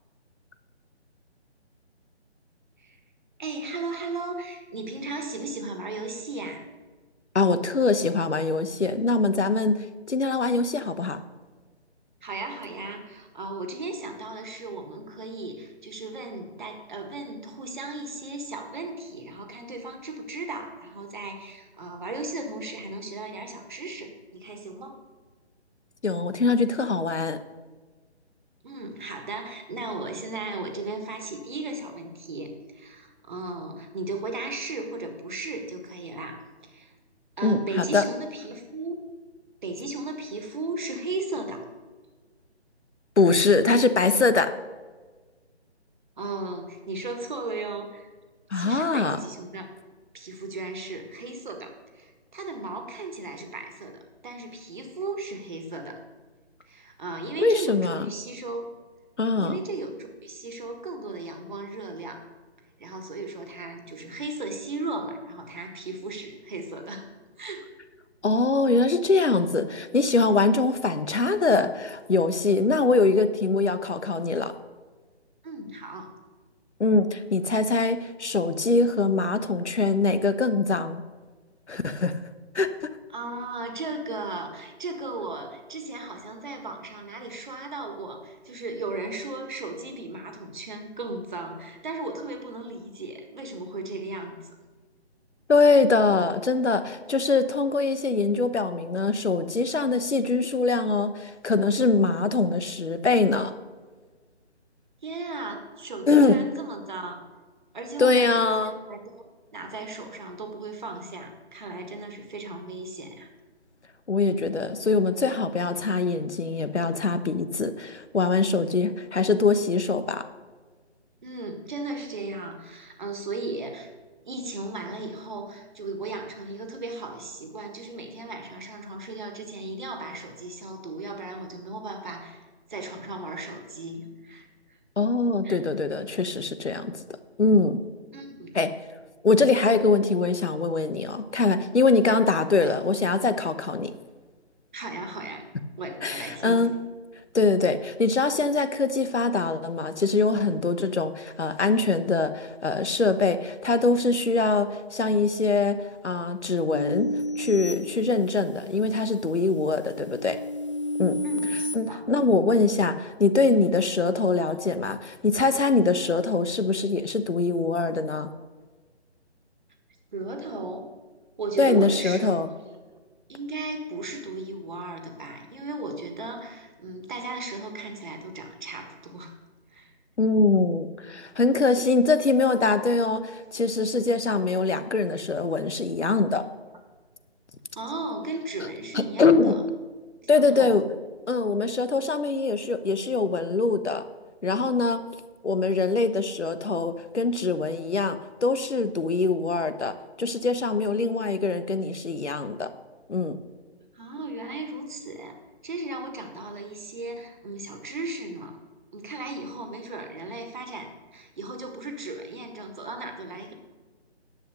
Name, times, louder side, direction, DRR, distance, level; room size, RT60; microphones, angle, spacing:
voice 1, 3.4-6.6 12.2-25.0 28.6-36.9 37.4-39.0 39.6-41.6 43.7-43.8 46.2-48.1 48.5-49.7 50.1-56.0 56.7-58.7 59.4-59.9 60.2-62.3 62.8-67.1 67.4-67.7 75.4-76.1 83.1-94.5 105.0-107.2 107.7-109.2 109.5-113.3 121.2-123.9 124.2-132.4 132.7-134.5 135.4-135.6 138.1-138.6 142.1-142.2 142.6-142.8 144.7-145.5 145.8-146.6 161.2-162.0 164.9-165.0 170.1-170.9 171.4-172.3 173.3-179.3 179.7-179.9 187.7-189.6 190.2-190.8 203.9-205.4 205.6-208.6 208.9-213.5, right 2 dB, 45° right, 5 dB, 1.6 m, -36 dB
voice 2, 7.3-11.2 26.0-27.4 37.4-38.0 43.2-44.5 48.5-49.2 57.4-58.0 59.2-59.6 68.2-74.5 76.8-81.0 81.7-82.2 82.5-83.0 95.5-103.5 106.1-106.4 108.0-108.8 114.1-120.2 135.0-136.9 137.4-137.8 138.5-138.7 139.2-143.9 146.0-146.7 147.3-157.1 157.4-160.4 161.0-161.2 161.7-168.3 171.6-172.5 180.2-186.4 188.9-189.6 190.3-190.9 191.3-194.0 194.4-195.0 195.4-202.7 203.1-203.4, left 3 dB, 80° left, 11 dB, 1.1 m, -23 dB
sound 1, 156.7-158.7 159.2-161.8, left 1 dB, 30° left, 0.5 m, -31 dB
10.5 x 7.7 x 6.5 m, 1.4 s
figure-of-eight pair, 155°, 34 cm